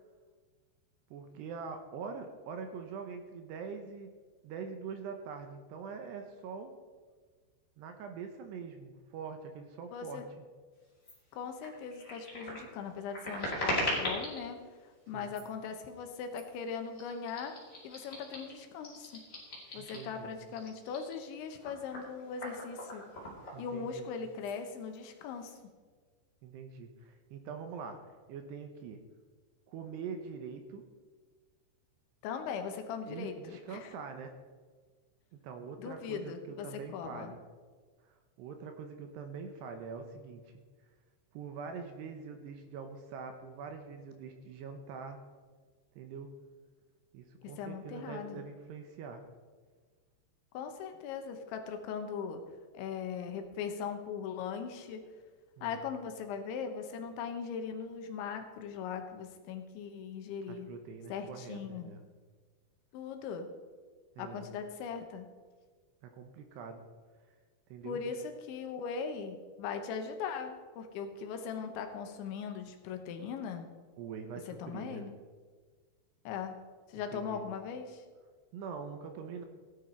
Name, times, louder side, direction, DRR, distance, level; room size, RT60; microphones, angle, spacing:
voice 1, 1.1-4.1 4.4-6.8 7.8-10.5 15.1-15.3 19.8-20.3 23.5-24.1 26.4-28.0 28.3-29.0 29.7-30.8 33.1-34.3 35.3-37.4 38.4-40.4 41.3-45.2 46.0-46.3 47.1-49.2 55.6-55.8 60.5-62.0 64.2-64.5 66.0-66.9 67.7-68.0 74.0-75.0 77.1-77.4 78.5-79.5, right 5 dB, 75° right, 6 dB, 2.8 m, -44 dB
voice 2, 9.9-10.3 11.3-14.6 15.1-17.6 17.8-19.3 19.7-23.0 23.6-25.6 32.2-33.9 35.8-37.3 47.4-48.5 50.6-52.4 52.7-55.1 55.6-60.7 61.1-61.9 62.9-63.5 64.2-65.3 67.8-73.7 74.5-75.2 76.3-78.0, left 6 dB, 80° left, 6 dB, 3.4 m, -40 dB
sound 1, 11.0-11.1 11.6-14.4 15.2-15.6 16.3-16.6 16.9-20.1 20.5-24.1 24.4-24.6 24.9-25.5, left 1 dB, 20° left, 3.8 m, -40 dB
16.0 x 10.5 x 4.5 m, 1.5 s
omnidirectional pair, 5.4 m